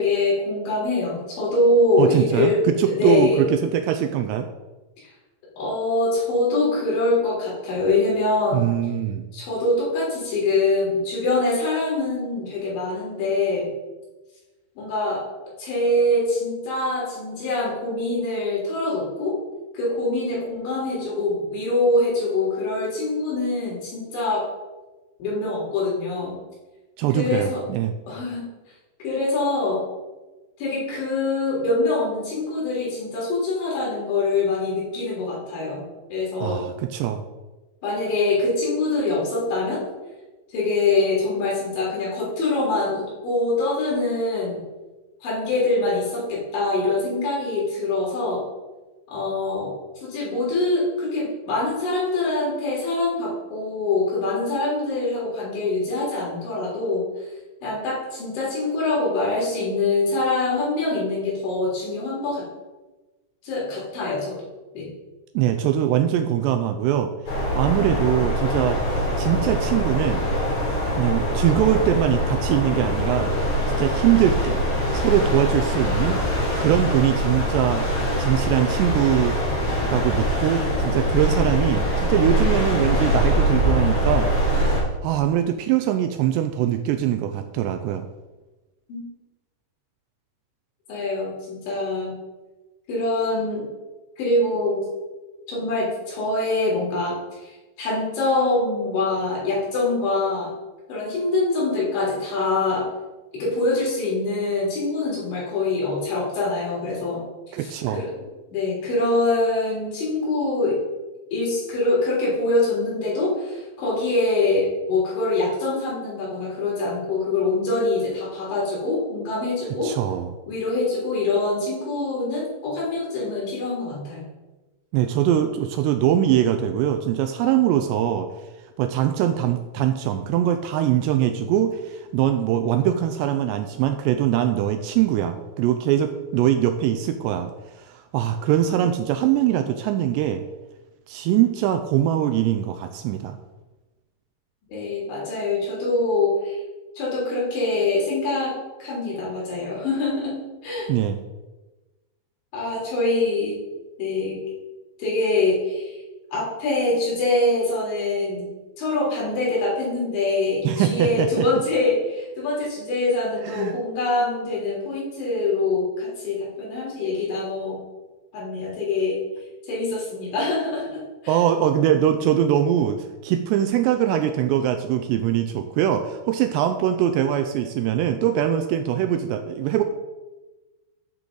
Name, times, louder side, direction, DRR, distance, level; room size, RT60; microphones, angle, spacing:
voice 1, 0.0-2.6 2.9-3.4 5.6-8.7 9.3-13.7 14.8-15.2 15.6-19.4 19.7-24.4 25.2-26.4 27.1-27.6 28.1-28.5 29.0-29.8 30.6-35.8 36.1-36.6 37.8-39.8 40.5-44.6 45.2-48.5 49.1-49.7 50.0-57.3 57.6-62.5 63.4-64.4 64.7-64.9 88.9-89.0 90.9-92.2 92.9-93.7 94.2-94.8 95.5-97.5 97.8-100.6 100.9-102.9 103.3-107.2 107.6-110.8 111.3-119.9 120.5-124.2 144.7-146.6 147.0-148.5 148.8-150.3 150.6-150.9 152.5-153.6 154.0-154.4 155.0-156.0 156.3-167.8 168.3-169.2 169.7-171.4, left 2 dB, 80° left, -5 dB, 6.2 m, -24 dB
voice 2, 2.0-4.5 8.5-9.2 27.0-27.9 36.4-37.2 65.3-67.1 67.6-68.8 69.2-70.3 71.0-73.3 73.8-74.6 74.9-76.2 76.6-77.8 78.2-79.4 79.9-88.1 107.5-108.0 119.8-120.3 124.9-128.3 128.8-137.5 137.8-140.4 141.1-143.4 150.9-151.2 160.6-161.5 163.5-163.8 171.3-179.8, right 11 dB, 80° right, 7 dB, 2.6 m, -22 dB
sound 1, 67.3-84.8, equal, 45° left, 4.5 m, -23 dB
14.0 x 7.6 x 3.9 m, 1.2 s
omnidirectional pair, 5.3 m